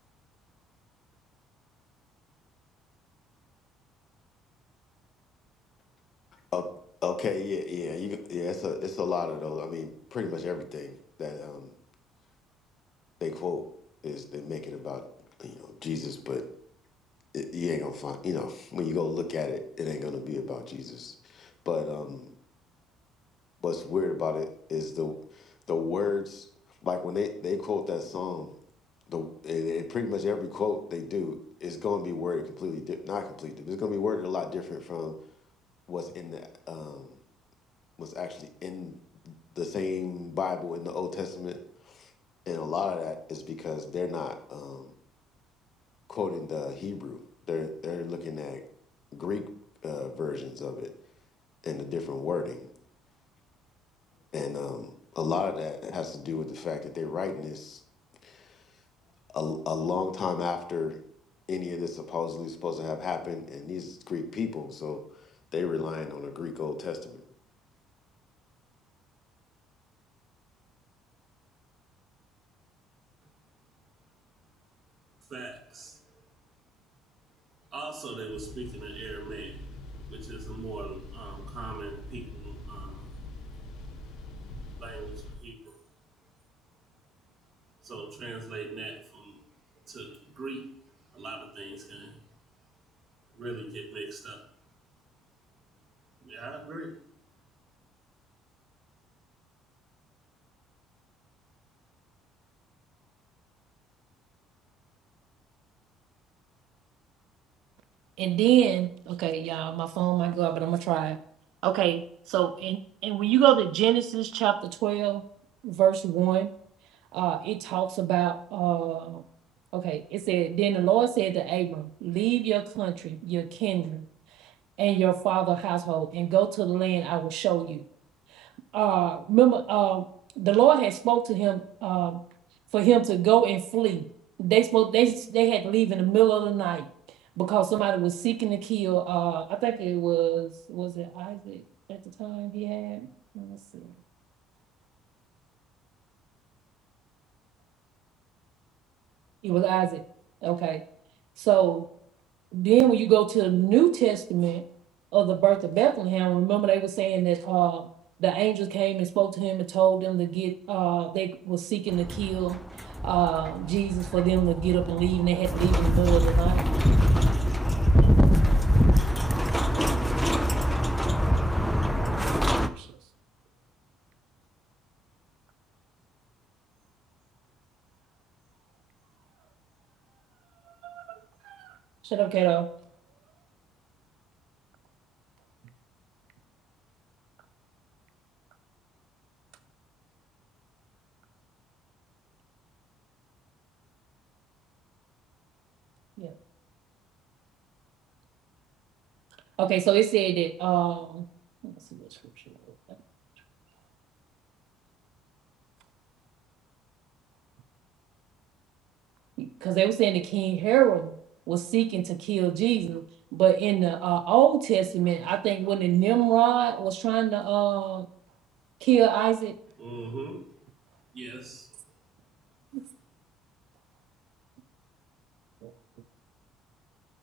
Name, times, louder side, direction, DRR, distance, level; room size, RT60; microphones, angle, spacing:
voice 1, 7.0-11.7 13.2-13.6 14.0-15.0 15.4-16.4 17.3-22.3 23.6-26.5 26.8-28.5 29.1-35.1 35.9-37.2 38.0-38.9 39.2-41.6 41.9-42.1 42.5-44.9 46.1-47.2 47.5-48.6 49.1-49.5 49.8-50.9 51.6-52.7 54.3-57.8 58.2-58.6 59.3-61.0 61.5-67.2, left 5 dB, 40° left, 7 dB, 0.9 m, -33 dB
voice 2, 75.3-76.0 77.7-83.1 84.7-85.7 87.8-89.4 89.9-90.8 91.1-92.2 93.3-94.4 96.2-96.9 219.8-220.5 221.1-221.7, right 3 dB, 40° right, 2 dB, 1.8 m, -41 dB
sound 1, 78.3-85.4, left 2 dB, 85° left, 1.6 m, -43 dB
voice 3, 108.2-111.2 111.6-112.0 112.3-115.2 115.6-116.5 117.1-119.2 119.7-124.0 124.8-127.8 128.7-130.0 130.4-132.2 132.7-134.0 134.4-136.9 137.4-141.6 141.9-143.1 143.4-143.8 149.4-150.0 150.4-150.8 151.4-151.8 152.5-154.6 155.1-157.9 158.2-162.6 163.0-166.6 169.7-170.3 172.0-172.9 180.8-181.2 182.0-182.7 196.2-196.3 199.6-201.2 201.6-201.7 209.4-211.1 211.5-213.0 213.3-218.1 218.8-219.5 225.6-225.7, right 12 dB, 80° right, 14 dB, 0.3 m, -25 dB
sound 2, 162.0-172.7, equal, ahead, 0.3 m, -23 dB
8.5 x 6.9 x 2.9 m, 0.66 s
cardioid pair, 135°, 0 cm